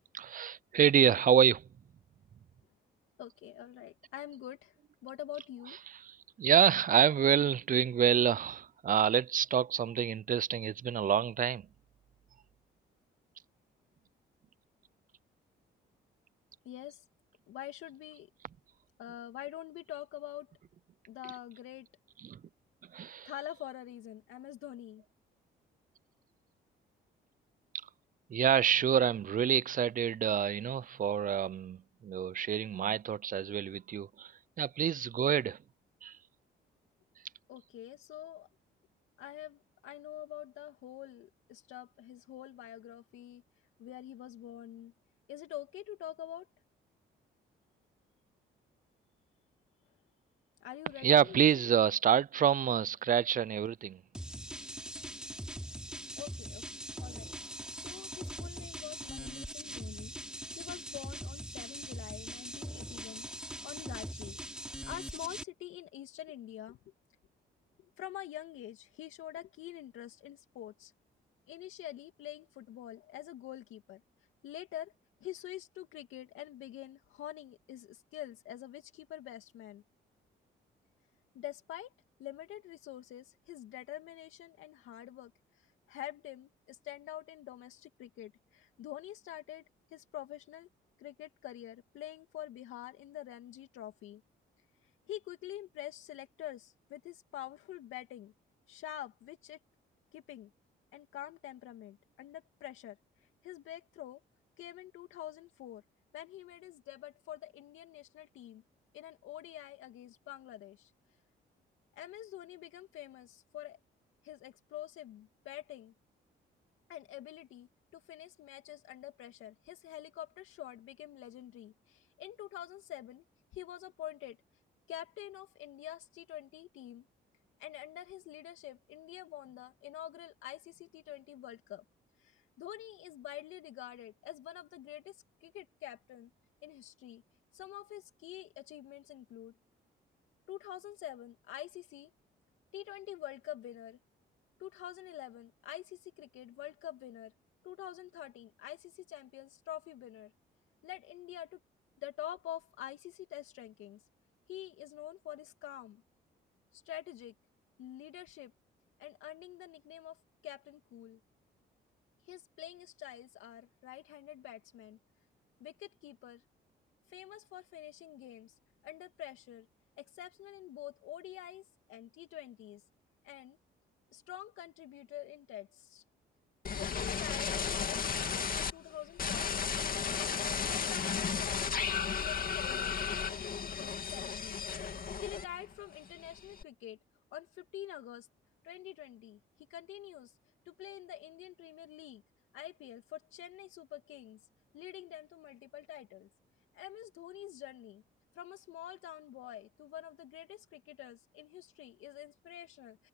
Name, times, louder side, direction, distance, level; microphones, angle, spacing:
voice 1, 0.1-1.6 5.9-11.6 22.2-22.4 22.9-23.3 28.3-34.3 34.6-35.6 36.0-36.1 51.0-54.0, right 8 dB, 45° right, 0.6 m, -27 dB
voice 2, 3.2-4.8 5.0-5.8 16.6-17.1 17.5-18.3 19.0-20.5 21.1-21.9 23.2-25.0 37.5-38.5 39.2-43.4 43.8-44.9 45.3-46.5 50.6-51.7 56.2-56.6 57.0-57.3 57.7-60.1 60.5-63.3 63.6-66.8 68.0-70.9 71.5-74.0 74.4-74.9 75.2-79.8 81.3-81.9 82.2-90.7 91.0-94.2 95.1-98.3 98.7-99.6 100.1-100.5 100.9-104.2 104.6-105.8 106.1-108.6 108.9-110.9 112.0-113.8 114.2-115.9 116.9-123.2 123.5-124.4 124.9-127.0 127.6-131.8 132.2-136.3 136.6-137.2 137.5-139.5 140.5-142.1 142.7-144.0 144.6-147.3 147.6-150.3 150.8-151.6 152.0-154.0 154.5-156.0 156.7-157.3 157.8-158.5 159.0-161.2 162.2-165.0 165.6-166.4 167.1-168.6 168.8-169.7 170.0-172.8 173.2-173.6 174.1-176.0 176.7-179.7 180.1-184.6 185.2-187.0 187.3-188.3 188.6-190.4 190.7-192.2 192.5-194.4 194.7-196.3 196.7-198.0 198.3-203.1, left 13 dB, 85° left, 2.3 m, -46 dB
sound 1, 54.1-65.4, right 1 dB, 5° right, 5.3 m, -42 dB
sound 2, 176.6-178.7 179.2-185.7 186.0-186.6, left 7 dB, 45° left, 2.3 m, -34 dB
cardioid pair, 90°, 20 cm